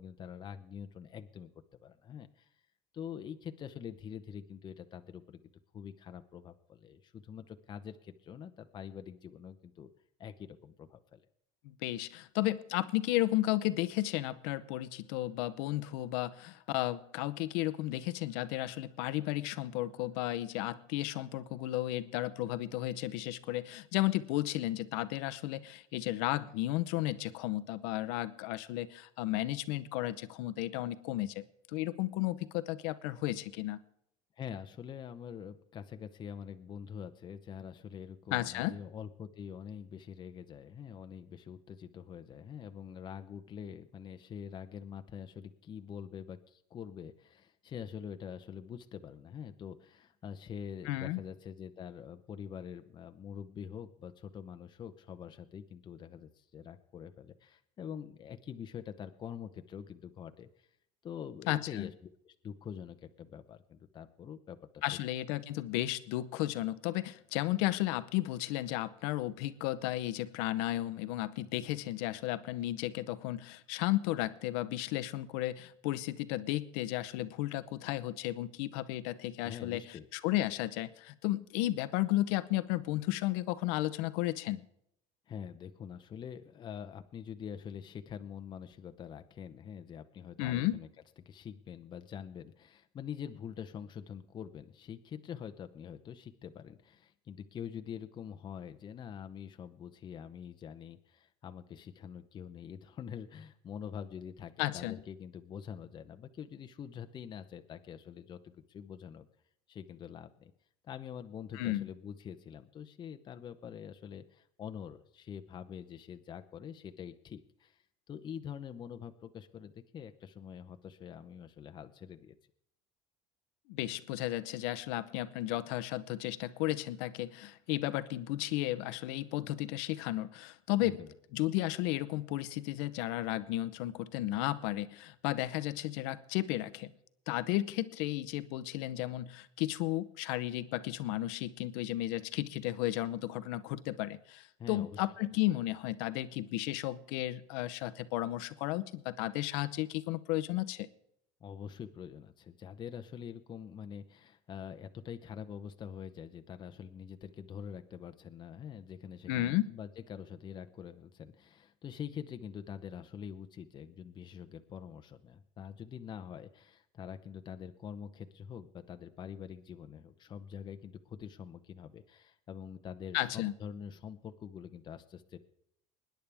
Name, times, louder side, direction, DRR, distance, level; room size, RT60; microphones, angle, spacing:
voice 1, 0.0-1.5 1.8-2.5 2.9-5.4 5.7-9.9 10.2-11.2 34.4-60.7 61.0-61.9 62.2-64.8 79.4-80.1 85.3-90.9 91.2-109.3 109.7-110.5 110.8-122.4 130.8-131.1 144.6-145.1 151.4-175.4, left 8 dB, 35° left, 8 dB, 0.8 m, -45 dB
voice 2, 11.6-33.8 38.3-38.8 50.9-51.2 61.5-61.9 64.8-79.8 80.1-84.6 90.4-90.8 104.6-105.0 111.5-111.9 123.7-131.0 131.3-136.9 137.3-150.9 159.3-159.7 173.1-173.5, left 16 dB, 85° left, 12 dB, 0.8 m, -33 dB
24.5 x 10.5 x 3.5 m, 0.74 s
cardioid pair, 125°, 13 cm